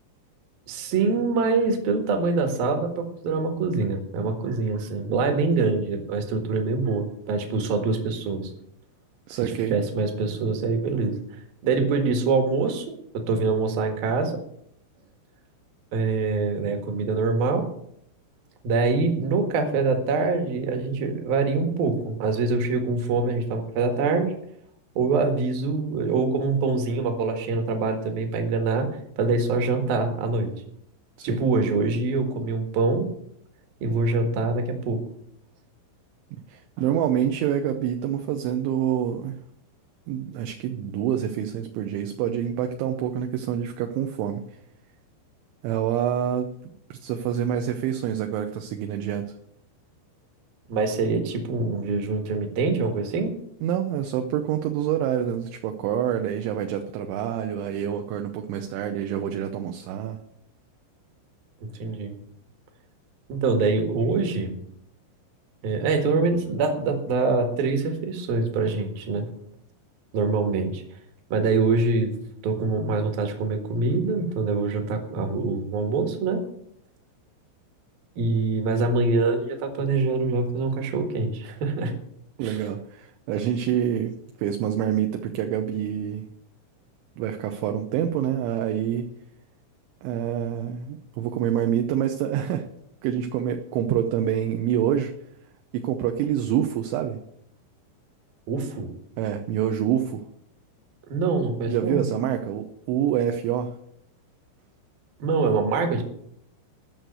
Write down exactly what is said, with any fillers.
Sim, mas pelo tamanho da sala dá pra considerar uma cozinha. É uma cozinha assim. Lá é bem grande, a estrutura é bem boa. Tá tipo só duas pessoas. Se Saquei. tivesse mais pessoas, aí beleza. Daí depois disso, o almoço. Eu tô vindo almoçar em casa. É, né, comida normal. Daí, no café da tarde, a gente varia um pouco. Às vezes eu chego com fome, a gente toma café da tarde. Ou eu aviso, ou como um pãozinho, uma bolachinha no trabalho também para enganar, para daí só jantar à noite. Tipo Sim. hoje. Hoje eu comi um pão e vou jantar daqui a pouco. Normalmente eu e a Gabi estamos fazendo, acho que duas refeições por dia. Isso pode impactar um pouco na questão de ficar com fome. Ela precisa fazer mais refeições agora que está seguindo a dieta. Mas seria tipo um jejum intermitente, algo assim? Não, é só por conta dos horários, né? Tipo, acorda, aí já vai direto pro trabalho, aí eu acordo um pouco mais tarde, aí já vou direto almoçar. Entendi. Então, daí hoje. É, é, então normalmente dá, dá, dá três refeições pra gente, né? Normalmente. Mas daí hoje tô com mais vontade de comer comida, então daí eu vou jantar ah, o, o almoço, né? E, mas amanhã já tá planejando já fazer um cachorro quente. Legal. A gente fez umas marmitas porque a Gabi vai ficar fora um tempo, né? Aí é, eu vou comer marmita, mas tá- que a gente come- comprou também miojo e comprou aqueles UFO, sabe? Ufo? É, miojo UFO. Não, não Já conheço viu essa não. marca? O U F O? Não, é uma marca?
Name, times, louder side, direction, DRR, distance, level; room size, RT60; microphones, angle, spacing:
voice 1, 0.7-8.5 9.4-11.2 11.6-12.8 13.1-14.3 15.9-17.6 18.6-24.3 25.0-28.9 29.2-30.5 31.2-33.1 33.8-35.0 50.7-53.3 61.6-62.2 63.3-64.5 65.6-69.3 70.1-70.8 71.3-72.2 72.4-76.4 78.2-81.9 82.4-82.6 98.5-98.9 101.1-102.0 105.2-106.0, right 4 dB, 60° right, 5 dB, 2.9 m, -24 dB
voice 2, 9.3-9.8 31.2-31.4 36.3-39.4 40.1-44.4 45.6-46.5 46.9-49.3 53.6-60.2 82.4-86.3 87.2-89.1 90.0-92.7 93.0-95.1 95.7-97.2 99.2-100.2 101.7-103.7, right 10 dB, 80° right, 5 dB, 2.9 m, -27 dB
13.0 x 6.6 x 8.0 m, 0.73 s
omnidirectional pair, 5.9 m